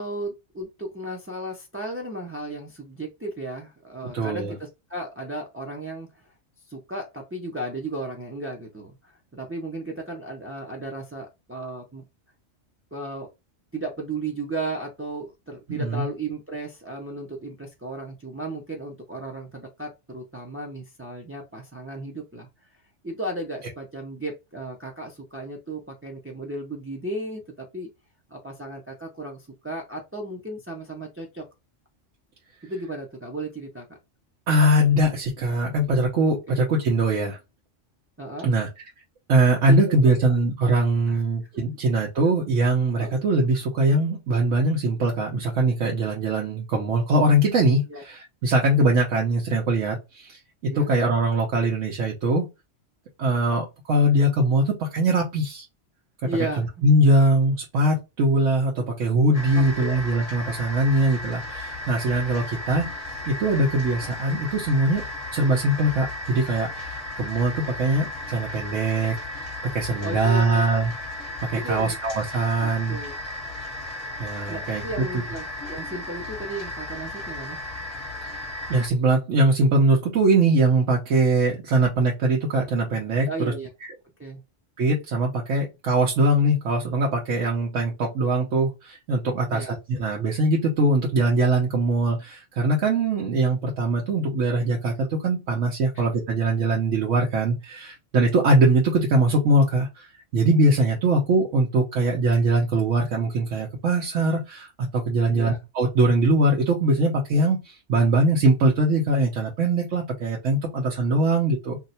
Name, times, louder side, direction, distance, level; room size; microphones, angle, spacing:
voice 1, 0.0-6.3 6.7-12.0 12.9-13.3 13.7-22.5 23.0-27.9 28.3-31.5 32.6-33.9 38.2-38.5 39.7-40.2 41.1-41.6 43.0-43.1 47.9-48.0 50.7-50.9 56.2-56.7 59.2-59.9 70.0-70.7 71.5-72.0 72.6-73.2 74.5-77.6 83.3-83.7 84.2-84.4 89.5-89.7 95.9-96.1 105.3-105.6, right 2 dB, 20° right, 0.3 m, -35 dB
voice 2, 4.1-4.6 15.7-16.1 34.5-37.4 38.4-38.7 39.3-50.4 50.7-52.5 53.2-55.6 56.6-62.9 63.3-65.0 65.3-69.5 69.7-70.9 71.5-73.0 73.9-75.1 78.7-83.3 84.8-111.8, right 2 dB, 90° right, 1.1 m, -22 dB
sound 1, 59.3-78.9, left 1 dB, 25° left, 0.9 m, -35 dB
2.8 x 2.0 x 4.0 m
omnidirectional pair, 1.3 m